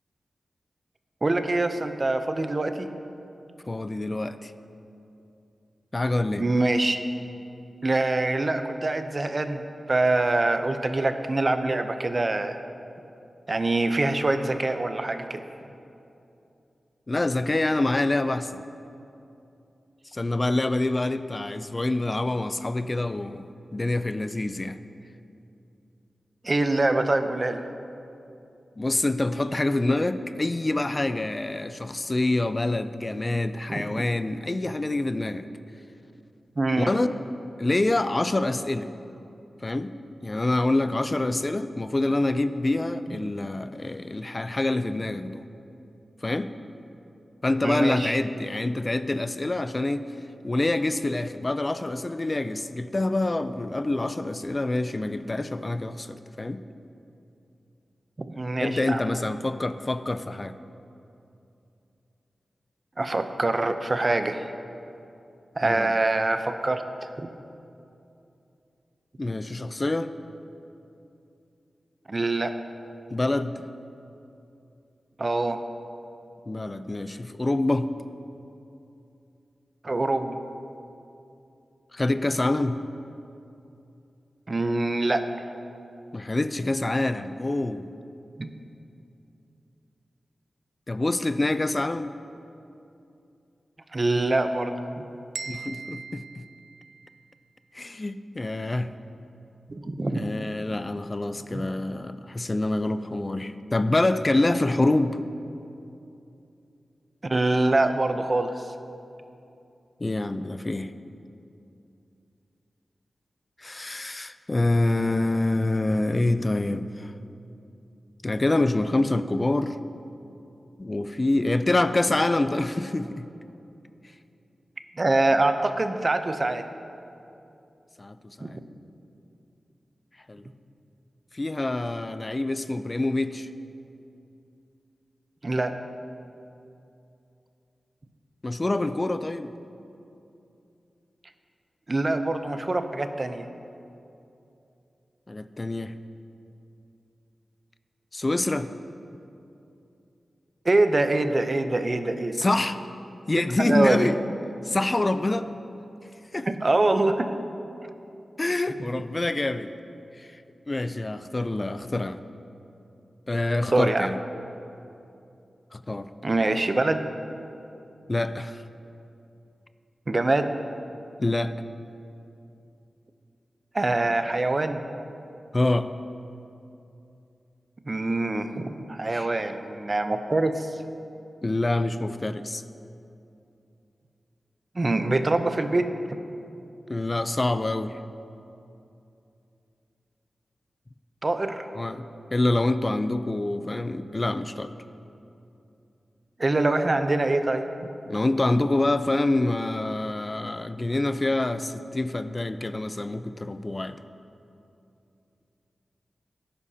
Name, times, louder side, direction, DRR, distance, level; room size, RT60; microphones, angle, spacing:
voice 1, 1.2-2.9 6.4-7.0 7.8-9.6 9.9-12.6 13.5-15.4 26.4-27.6 33.7-33.8 36.6-36.9 47.6-48.2 58.3-59.0 63.0-64.5 65.6-67.3 72.1-72.5 75.2-75.6 79.8-80.4 84.5-85.3 88.4-88.5 93.9-94.7 99.7-100.3 101.5-101.6 107.2-108.6 125.0-126.6 128.4-128.5 135.4-135.7 141.9-143.5 150.6-152.4 153.3-154.1 156.5-157.3 163.7-164.1 166.2-167.0 170.1-170.5 173.7-174.8 177.9-180.8 184.7-185.9 191.2-191.6 196.4-197.6, right 2 dB, 35° right, 8 dB, 0.6 m, -24 dB
voice 2, 3.7-4.5 5.9-6.5 17.1-18.6 20.1-23.5 23.7-24.8 28.8-35.5 36.8-37.2 37.6-38.9 39.6-39.9 40.2-45.4 46.2-46.5 47.4-50.0 50.4-56.6 58.6-60.5 65.6-65.9 69.2-70.1 73.1-73.6 76.5-77.9 81.9-82.8 86.1-87.9 90.9-92.1 95.5-96.4 97.7-98.9 100.1-105.2 110.0-110.9 113.6-117.1 118.2-119.8 120.8-123.3 128.0-128.6 130.3-130.5 131.3-133.5 138.4-139.5 145.3-145.9 148.1-148.7 152.4-152.9 153.3-154.2 154.6-155.5 156.3-156.5 158.4-159.7 160.2-160.4 160.7-162.2 163.3-164.2 165.7-166.1 168.1-168.6 171.2-171.6 175.5-175.9 179.1-179.4 181.4-182.6 186.9-188.0 191.8-194.7 198.1-204.0, left 2 dB, 30° left, 11 dB, 0.4 m, -26 dB
sound 1, 95.3-97.4, right 5 dB, 80° right, 0.5 m, -40 dB
17.5 x 9.7 x 2.8 m, 2.7 s
wide cardioid pair, 100°, 0 cm